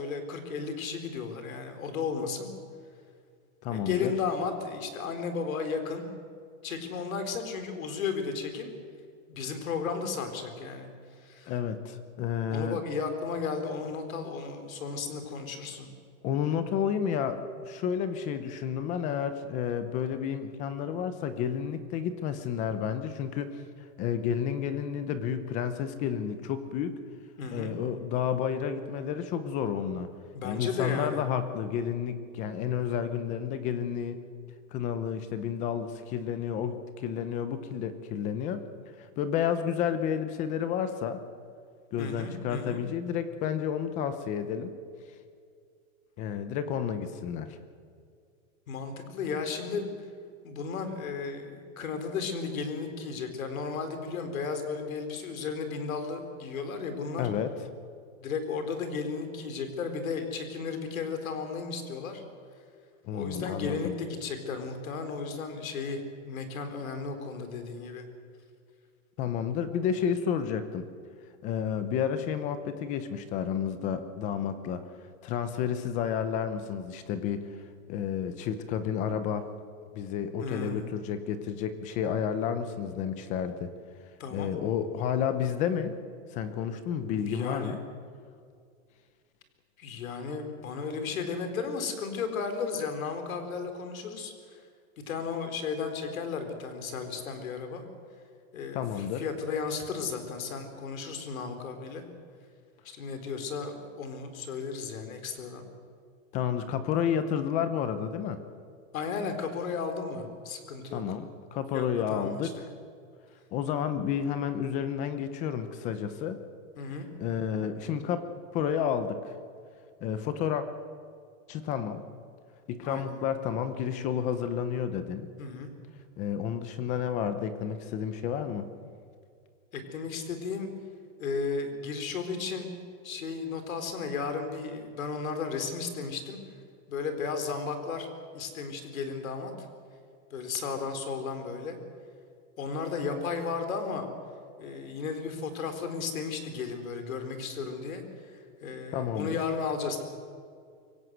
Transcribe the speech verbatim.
böyle kırk elli kişi gidiyorlar yani. O da olmasın. Tamam. Gelin damat işte anne baba yakın. Çekim onlar gitsin çünkü uzuyor bir de çekim. Bizim programda saracak yani. Evet. Ee... Onu bak iyi aklıma geldi. Onu not al. Onu sonrasında konuşursun. Onu not alayım ya. Şöyle bir şey düşündüm ben. Eğer e, böyle bir imkanları varsa gelinlikte gitmesinler bence. Çünkü e, gelinin gelinliği de büyük. Prenses gelinlik çok büyük. Hı hı. E, o dağ bayıra gitmeleri çok zor onunla. Bence yani insanlar yani. da haklı. Gelinlik yani en özel günlerinde gelinliği, kınalı, işte bindallısı kirleniyor, o kirleniyor, bu kirle, kirleniyor. Böyle beyaz güzel bir elbiseleri varsa gözden çıkartabileceği direkt bence onu tavsiye edelim. Yani direkt onunla gitsinler. Mantıklı ya. Şimdi bunlar e, kınada da şimdi gelinlik giyecekler. Normalde biliyorum beyaz böyle bir elbise üzerine bindallı giyiyorlar ya bunlar. Evet. Direkt orada da gelinlik giyecekler. Bir de çekimleri bir kere de tamamlayayım istiyorlar. Hmm, o yüzden anladım. Gelinlikte gidecekler muhtemelen. O yüzden şeyi mekan önemli o konuda dediğin gibi. Tamamdır. Bir de şeyi soracaktım. Ee, bir ara şey muhabbeti geçmişti aramızda damatla. Transferi siz ayarlar mısınız? İşte bir e, çift kabin araba bizi otele hmm. götürecek, getirecek bir şey ayarlar mısınız demişlerdi. Tamam. Ee, o hala bizde mi? Sen konuştun mu? Bilgin yani, var mı? Yani bana öyle bir şey demediler ama sıkıntı yok ayarlarız yani. Namık abilerle konuşuruz. Bir tane o şeyden çekerler bir tane servisten bir araba. E, Tamamdır. Fiyatı da yansıtırız zaten. Sen konuşursun Namık abiyle. İşte ne diyorsa onu söyleriz yani ekstradan. Tamamdır. Kaporayı yatırdılar bu arada değil mi? Aynen kaporayı aldım mı? Sıkıntı tamam. yok. Tamam. Kaporayı yok, aldık. Işte. O zaman bir hemen üzerinden geçiyorum kısacası. Hı hı. Ee, şimdi kaporayı aldık. Ee, fotoğrafçı tamam. İkramlıklar tamam. Giriş yolu hazırlanıyor dedin. Hı hı. Ee, onun dışında ne vardı? Eklemek istediğim bir şey var mı? Eklemek istediğim e, giriş yolu için şey not alsana. Yarın bir ben onlardan resim istemiştim. Böyle beyaz zambaklar istemişti gelin damat. Böyle sağdan soldan böyle. Onlarda yapay vardı ama e, yine de bir fotoğraflarını istemişti gelin böyle görmek istiyorum diye. E, tamam. Onu yarın alacağız.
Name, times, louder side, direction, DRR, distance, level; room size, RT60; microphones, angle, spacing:
voice 1, 0.0-2.5 3.6-6.1 6.6-8.7 9.3-11.5 12.5-15.9 27.4-27.8 30.3-31.2 42.0-42.8 48.7-49.9 50.4-57.3 58.2-62.2 63.1-68.1 80.4-80.9 84.2-84.5 87.1-87.8 89.8-94.6 95.1-97.8 98.5-102.0 102.8-105.6 108.9-111.0 111.7-112.5 116.8-117.1 122.8-123.2 125.4-125.7 129.7-130.7 131.2-132.7 133.0-136.4 136.9-138.1 138.3-139.7 140.3-141.8 142.6-144.1 144.6-150.0, left 5 dB, 90° left, 7 dB, 4.2 m, -34 dB
voice 2, 3.6-4.1 11.5-12.8 16.2-23.6 24.0-27.0 27.5-30.1 30.4-34.2 34.7-38.6 39.0-41.2 41.9-44.7 46.2-47.6 57.2-57.6 63.1-63.9 69.2-70.9 71.4-74.8 75.2-77.5 77.9-79.5 79.9-83.7 84.3-86.0 86.3-87.8 98.7-99.2 106.3-108.4 110.9-112.5 113.5-116.4 117.2-118.3 118.5-119.3 120.0-120.7 121.5-122.0 122.7-125.3 126.2-128.7 148.9-149.4, left 8 dB, 20° left, 11 dB, 0.7 m, -31 dB
24.5 x 17.5 x 8.0 m, 2.2 s
supercardioid pair, 170°, 40 cm